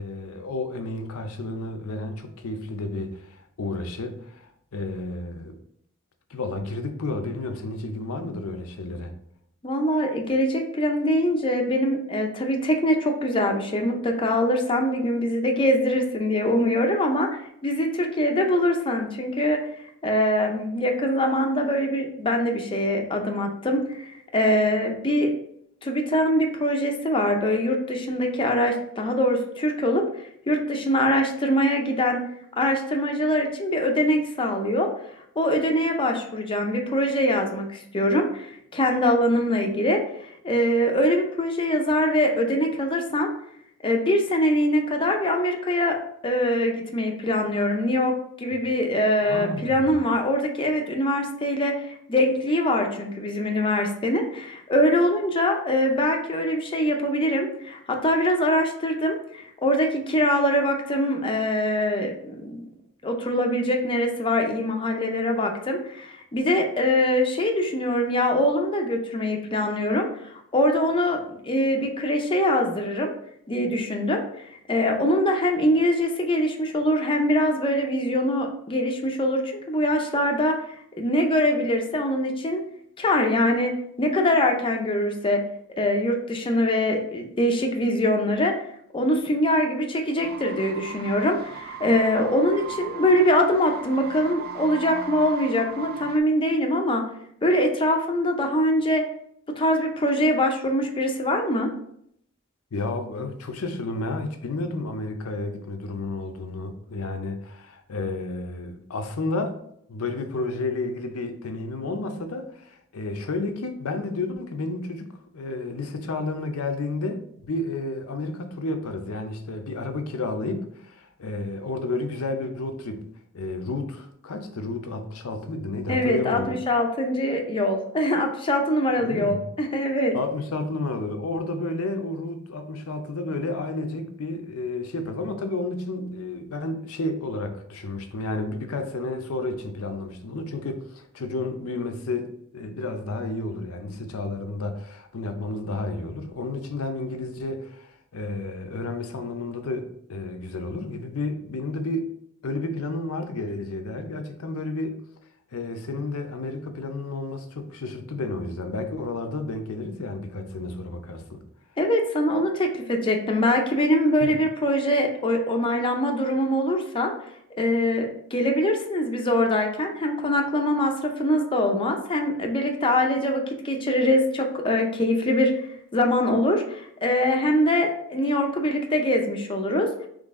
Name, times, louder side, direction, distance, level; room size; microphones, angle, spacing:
voice 1, 0.0-5.6 6.3-9.1 49.2-50.0 102.7-109.6 109.9-115.1 115.3-123.0 123.3-126.6 129.0-129.5 130.1-152.1 152.4-154.9 155.5-161.4 164.2-164.4, left 2 dB, 80° left, 0.6 m, -31 dB
voice 2, 9.6-19.6 20.0-25.3 25.8-30.0 30.5-32.2 32.6-34.9 35.4-40.0 40.4-43.3 43.8-46.0 46.2-48.1 48.4-62.6 63.0-70.1 70.5-73.1 73.5-74.2 74.7-80.5 81.0-82.6 83.0-85.4 85.8-88.5 88.9-97.0 97.4-99.0 99.6-101.7 125.9-130.2 161.8-167.1 167.6-175.5 175.9-180.1, left 1 dB, 25° left, 0.5 m, -23 dB
sound 1, 90.2-96.2, right 8 dB, 45° right, 0.3 m, -38 dB
3.9 x 3.2 x 3.6 m
head